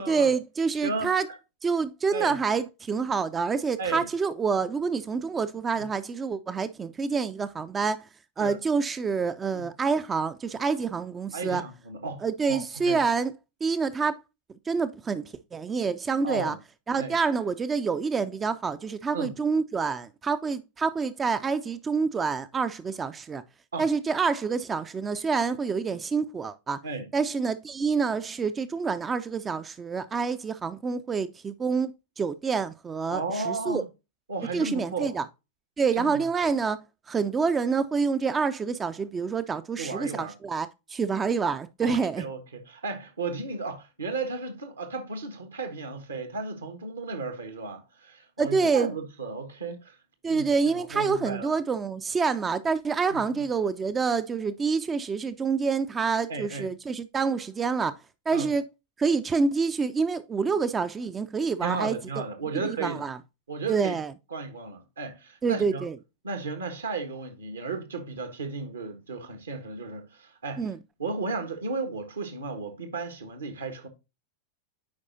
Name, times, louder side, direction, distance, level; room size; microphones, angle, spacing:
voice 1, 0.0-1.3 1.6-8.1 8.4-11.6 12.2-13.3 13.6-14.2 14.7-15.2 15.5-16.5 16.9-23.4 23.8-26.8 27.1-33.8 34.5-35.2 35.8-36.8 37.1-42.3 48.4-48.9 50.2-57.9 58.3-58.6 59.0-62.0 62.8-63.2 63.7-64.1 65.4-65.9 70.6-70.8, right 5 dB, 20° right, 0.4 m, -27 dB
voice 2, 0.8-1.4 2.1-2.4 3.8-4.1 5.7-5.9 8.4-8.6 9.5-9.7 11.3-13.0 16.2-16.6 17.0-17.2 19.1-19.4 23.7-23.9 26.8-27.1 33.1-33.8 34.3-35.2 36.0-36.6 39.8-40.3 41.8-50.0 50.3-51.5 53.1-53.4 56.3-56.7 58.3-58.5 61.6-63.0 63.5-64.0 64.3-65.9 66.2-70.7 71.0-73.9, right 3 dB, 70° right, 1.4 m, -34 dB
9.5 x 4.8 x 2.6 m
figure-of-eight pair, 90°, 0 cm